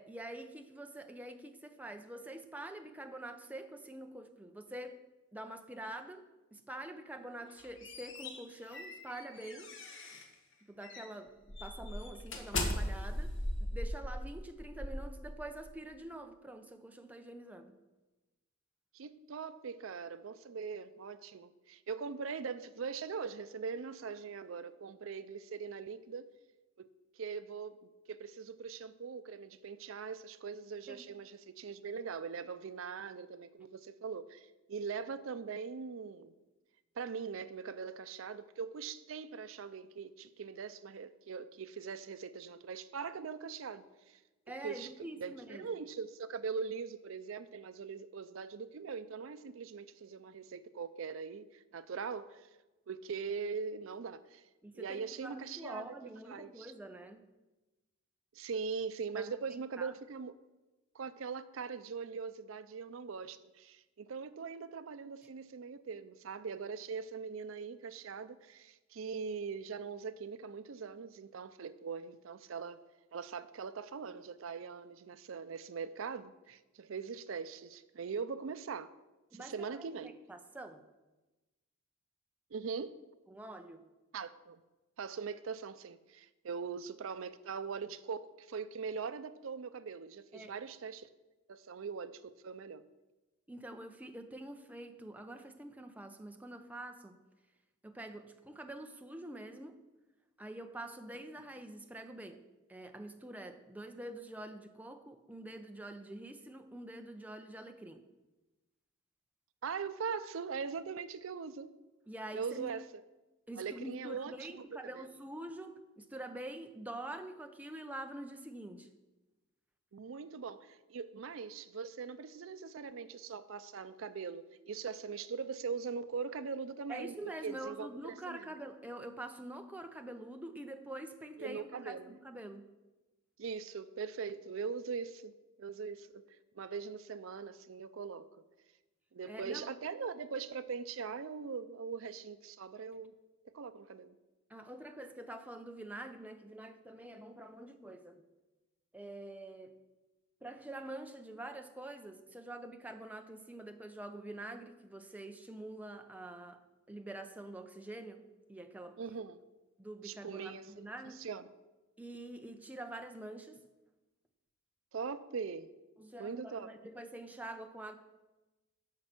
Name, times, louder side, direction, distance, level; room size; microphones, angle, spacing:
voice 1, 0.0-5.0 5.3-9.7 10.7-11.3 11.6-13.3 13.6-17.7 30.9-31.0 44.5-45.8 54.6-57.2 59.2-59.9 79.3-80.8 83.3-83.9 90.3-90.5 93.5-97.2 97.8-99.8 100.4-102.4 102.7-108.0 112.1-112.7 113.5-118.9 126.9-132.7 139.3-139.7 144.5-148.2 148.9-149.7 150.4-156.6 156.9-159.0 159.8-161.3 162.0-163.5 166.0-168.0, right 1 dB, 10° right, 0.7 m, -46 dB
sound 1, 7.4-10.3 10.8-11.1 11.5-15.7, left 1 dB, 65° left, 1.5 m, -39 dB
voice 2, 18.9-26.3 26.8-36.3 37.0-44.2 44.6-52.5 52.9-54.4 54.7-55.9 56.3-56.7 58.3-60.4 60.9-72.8 73.1-78.9 79.3-80.2 82.5-83.0 84.1-84.6 85.0-91.1 91.5-92.9 109.6-111.7 112.3-112.9 113.6-115.1 119.9-127.2 127.4-128.5 131.4-132.1 133.4-135.3 135.6-138.3 139.1-143.2 143.5-144.2 159.0-159.4 160.0-161.5 164.9-165.7 166.2-166.7, right 5 dB, 85° right, 0.5 m, -41 dB
10.5 x 6.6 x 6.0 m
head